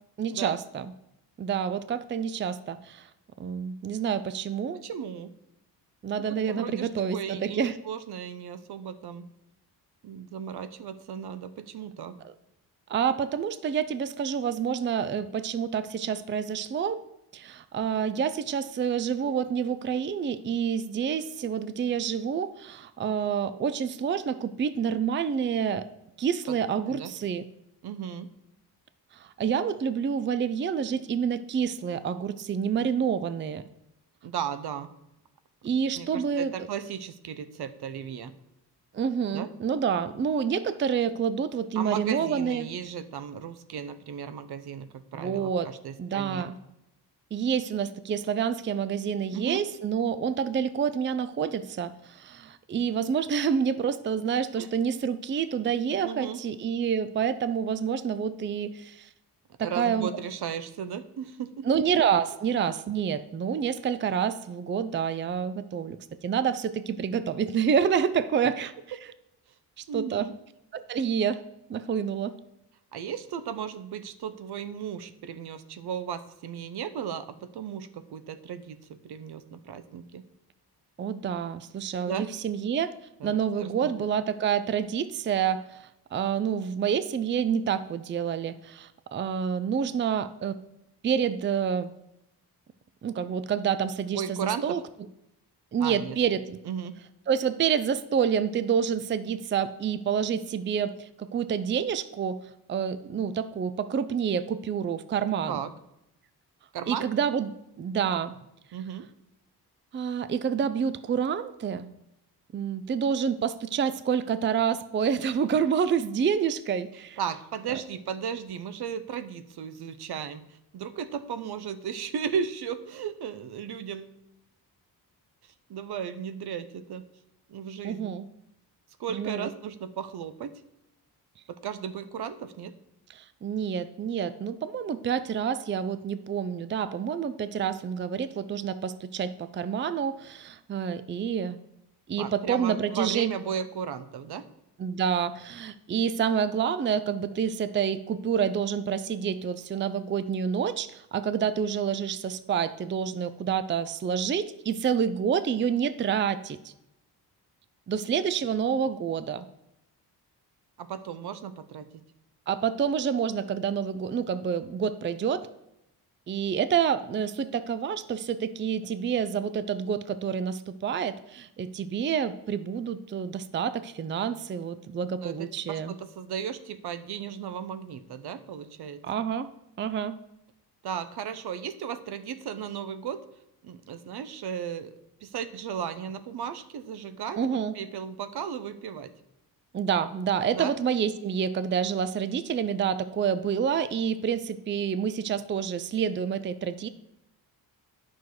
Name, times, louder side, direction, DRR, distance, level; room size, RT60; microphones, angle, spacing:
voice 1, 0.2-0.9 1.4-3.1 3.4-4.8 6.0-7.7 12.2-12.3 12.9-17.0 17.3-25.9 26.2-27.5 29.1-33.6 35.6-36.5 38.9-42.7 45.1-45.7 46.0-46.6 47.3-59.1 59.6-60.1 61.6-68.7 69.8-70.3 70.7-71.4 71.7-72.3 81.0-82.9 83.2-90.6 91.0-91.9 93.0-94.8 95.7-96.6 97.3-102.4 102.7-105.6 106.9-107.5 107.8-108.3 109.9-111.9 112.5-117.2 117.7-117.8 127.8-128.2 129.1-129.5 133.1-141.6 142.1-143.3 144.8-156.7 157.9-159.5 162.5-165.5 166.3-175.9 179.0-179.5 179.8-180.2 187.4-187.8 189.7-196.9, right 7 dB, 30° right, 13 dB, 0.4 m, -28 dB
voice 2, 4.7-5.3 6.3-9.3 10.0-12.2 26.5-26.6 26.9-27.1 27.8-28.3 34.2-34.9 35.9-38.3 39.3-39.5 41.8-46.5 49.3-49.6 54.6-54.7 56.0-56.4 59.6-61.7 69.9-70.3 72.9-78.8 79.0-80.2 82.1-82.3 83.2-83.9 94.1-94.8 95.8-96.2 96.6-97.0 105.5-105.7 106.7-107.1 108.7-109.1 117.2-120.4 120.7-124.1 125.7-127.0 127.5-128.2 129.0-130.5 131.5-132.7 142.2-144.4 160.8-161.9 175.2-179.0 180.8-183.2 183.6-184.9 185.2-189.1 190.5-190.7, right 8 dB, 70° right, 12 dB, 0.7 m, -35 dB
9.3 x 6.2 x 4.7 m, 0.86 s
cardioid pair, 90°, 40 cm